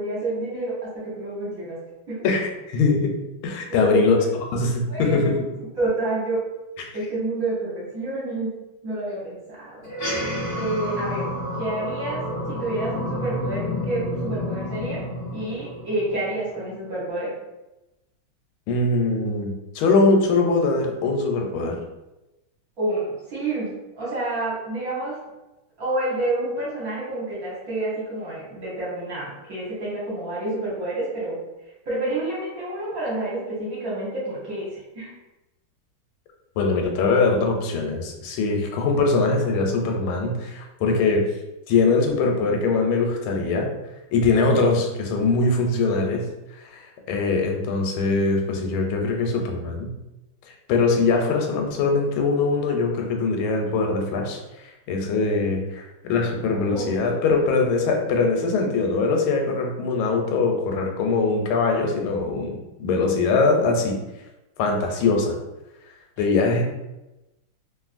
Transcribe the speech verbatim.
Voy a hacer dinero hasta que tú lo consigas. Te abrí los ojos. Sí, total, yo, este mundo de perversiones, no lo había pensado. Eh, a ver, ¿qué harías si tuvieras un superpoder? ¿Qué superpoder sería? ¿Y eh, qué harías con ese superpoder? Mm, solo, un- solo puedo tener un superpoder. Uno, sí, o sea, digamos, o el de un personaje como que ya esté así como de- determinado, que ese tenga como varios superpoderes, pero preferiblemente uno para saber específicamente por qué ese. Bueno, mira, te voy a dar dos opciones. Si escojo un personaje sería Superman, porque tiene el superpoder que más me gustaría y tiene otros que son muy funcionales. Eh, entonces, pues sí, yo, yo creo que es Superman. Pero si ya fuera solo- solamente uno uno, yo creo que tendría el poder de Flash, ese de la supervelocidad, Uh, pero, pero, en esa, pero en ese sentido, no velocidad de correr como un auto o correr como un caballo, sino un- velocidad así, fantasiosa, de viaje.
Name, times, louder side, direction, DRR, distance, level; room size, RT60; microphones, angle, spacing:
voice 1, 0.0-1.8 2.1-2.2 3.7-4.2 4.9-5.3 5.6-6.4 6.9-8.5 8.8-9.9 10.5-11.3 11.6-12.2 12.5-15.0 15.3-17.3 22.8-25.1 25.8-31.4 31.9-34.7 34.9-35.1 56.7-56.9 66.2-66.3, right 2 dB, 55° right, -7 dB, 1.2 m, -28 dB
voice 2, 2.2-4.2 4.5-5.5 6.8-6.9 18.7-21.7 36.6-41.2 41.7-43.7 44.1-46.3 46.6-46.8 47.1-49.9 50.7-64.0 64.6-65.3 66.2-66.6, left 3 dB, 90° left, 2 dB, 1.4 m, -22 dB
sound 1, 9.8-16.6, left 1 dB, 45° left, 0.8 m, -30 dB
3.1 x 2.5 x 2.4 m, 0.99 s
omnidirectional pair, 2.2 m